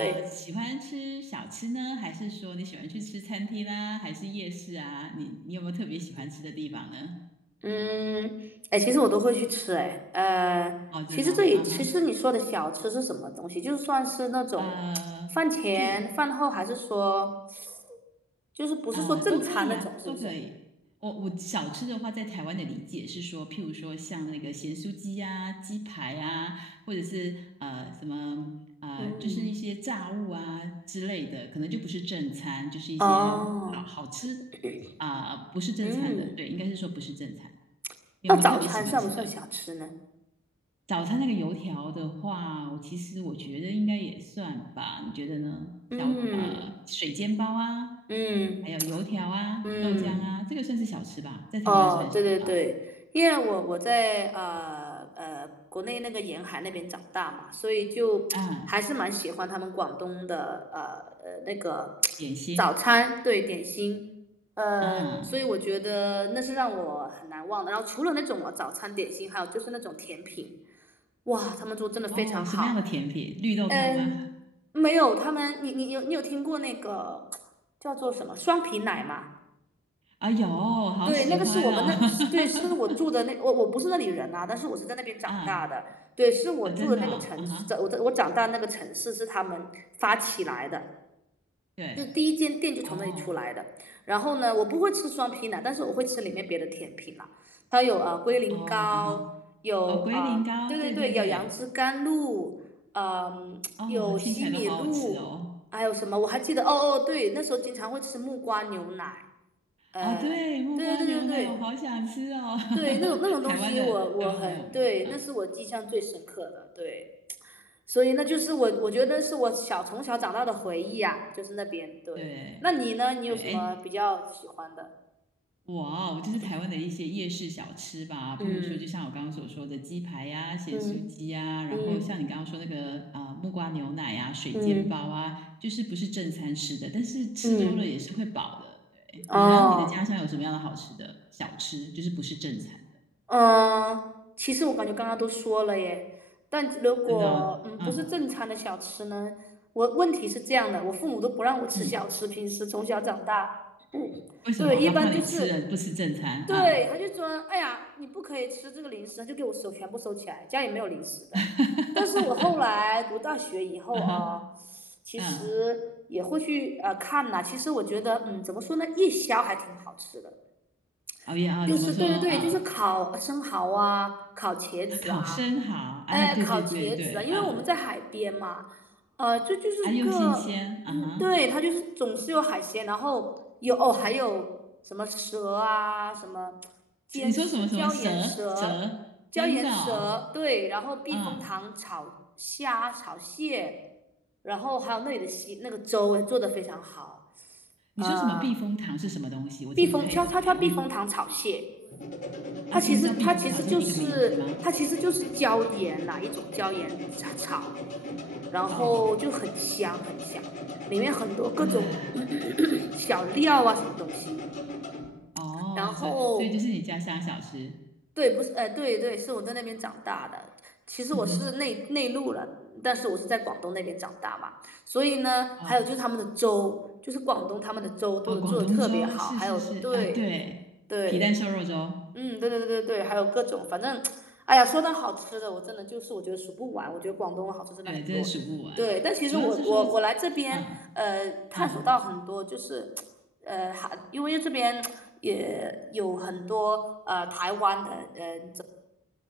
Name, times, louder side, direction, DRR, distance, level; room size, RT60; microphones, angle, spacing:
voice 1, 0.0-7.1 10.9-11.9 14.6-15.3 15.7-16.0 18.9-20.5 21.0-28.5 28.8-34.4 35.0-37.5 38.2-39.3 40.9-45.7 46.0-47.9 48.6-52.1 52.4-52.6 58.3-58.7 62.2-62.7 64.8-65.3 72.1-74.2 80.2-83.0 85.3-85.6 86.6-87.7 91.8-92.0 92.8-93.3 98.5-99.2 99.9-101.5 103.8-105.5 110.0-113.9 114.2-114.7 115.0-115.1 122.2-122.6 123.3-123.7 125.7-138.8 139.1-142.9 147.1-147.5 147.8-148.0 151.7-152.0 154.4-156.8 161.3-162.5 163.9-164.3 165.2-165.5 171.3-172.6 174.9-177.6 179.8-181.3 187.1-188.9 189.4-190.1 191.1-191.5 198.0-200.2 200.4-200.8 202.7-204.6 208.7-209.1 211.6-212.1 215.4-216.1 216.4-217.7 221.1-221.4 225.6-225.7 228.3-230.6 231.1-232.0 237.8-238.8 239.3-239.9 240.5-240.8 241.5-241.9, right 1 dB, 30° right, 6 dB, 1.8 m, -32 dB
voice 2, 7.6-8.3 8.7-10.7 11.1-14.6 15.3-18.0 18.6-20.3 29.0-29.5 33.0-33.8 34.6-34.9 35.8-36.3 38.3-39.9 45.9-46.6 48.1-48.6 49.6-50.3 51.7-52.7 53.1-58.2 58.7-61.9 62.6-64.0 64.6-65.0 65.3-70.5 71.3-72.7 73.7-74.1 74.7-77.2 77.8-79.3 81.1-82.0 82.3-85.8 86.2-90.8 92.0-97.3 97.7-99.2 99.6-100.4 100.7-102.5 102.9-103.6 103.9-105.2 105.7-109.2 109.9-110.4 110.8-111.5 112.8-117.0 117.9-122.3 122.6-124.9 128.4-128.8 130.7-131.0 131.7-132.0 134.5-134.9 137.4-137.8 139.3-139.9 143.3-144.0 144.4-146.0 146.5-149.3 149.8-153.5 153.9-154.2 154.6-155.5 156.5-161.3 162.0-164.4 165.1-165.8 166.1-170.2 171.7-175.4 176.1-178.6 179.2-180.4 180.9-183.3 183.6-184.4 184.9-186.5 187.1-187.4 187.8-188.7 189.3-192.1 192.4-193.7 194.4-197.2 198.0-198.5 199.8-201.6 202.7-204.3 204.6-207.7 208.5-210.4 210.9-214.4 215.8-216.5 218.2-220.5 220.9-226.8 227.1-230.2 230.9-231.2 232.2-234.1 234.5-238.3 238.8-240.6 241.0-242.9 243.4-248.6, right 1 dB, 10° right, 6 dB, 2.3 m, -28 dB
sound 1, 199.7-215.1, left 1 dB, 40° left, 5.0 m, -38 dB
21.5 x 21.0 x 8.7 m, 0.85 s
head